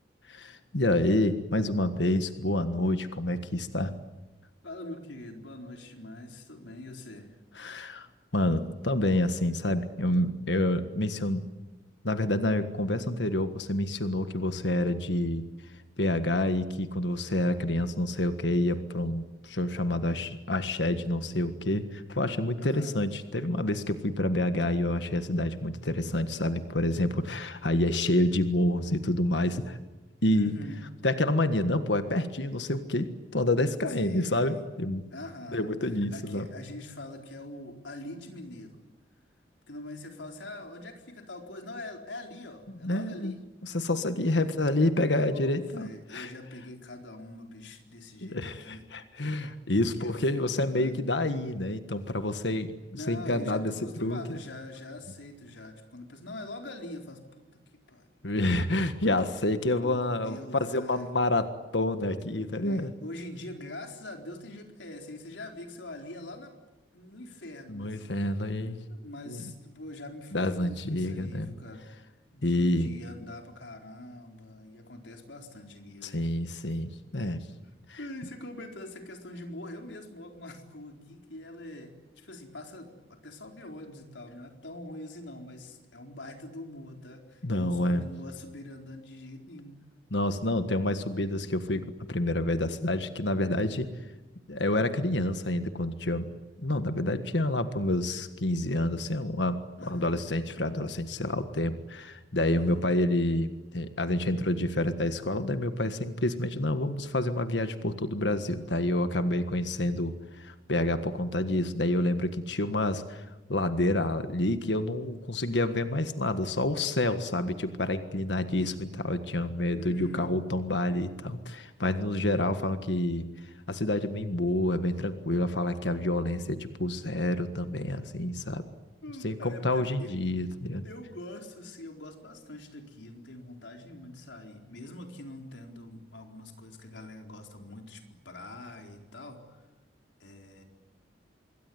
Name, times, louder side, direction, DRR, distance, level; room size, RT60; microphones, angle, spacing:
voice 1, 0.3-3.9 7.6-8.1 8.3-11.4 12.0-15.4 16.0-29.8 30.2-30.5 31.0-35.0 35.5-36.4 42.8-43.3 43.6-46.3 48.2-52.7 53.1-53.7 54.0-54.4 58.2-62.9 67.7-68.8 69.3-69.4 70.3-71.5 72.4-72.9 76.0-77.4 77.9-78.0 87.4-88.1 90.1-93.9 94.5-96.3 96.6-123.2 123.7-128.6 129.2-130.8, left 1 dB, 75° left, 9 dB, 1.6 m, -28 dB
voice 2, 4.6-7.3 22.6-22.9 30.3-30.9 33.9-34.7 35.1-38.8 39.7-43.4 44.2-44.7 45.3-48.9 49.9-51.0 52.9-58.6 59.8-61.1 62.6-66.5 66.9-68.2 68.9-71.9 72.3-76.2 78.0-89.9 99.8-100.2 102.5-102.8 119.7-120.4 129.0-130.1 130.8-139.6 140.2-140.6, left 1 dB, 90° left, 3 dB, 4.3 m, -44 dB
26.5 x 22.5 x 9.5 m, 1.1 s
head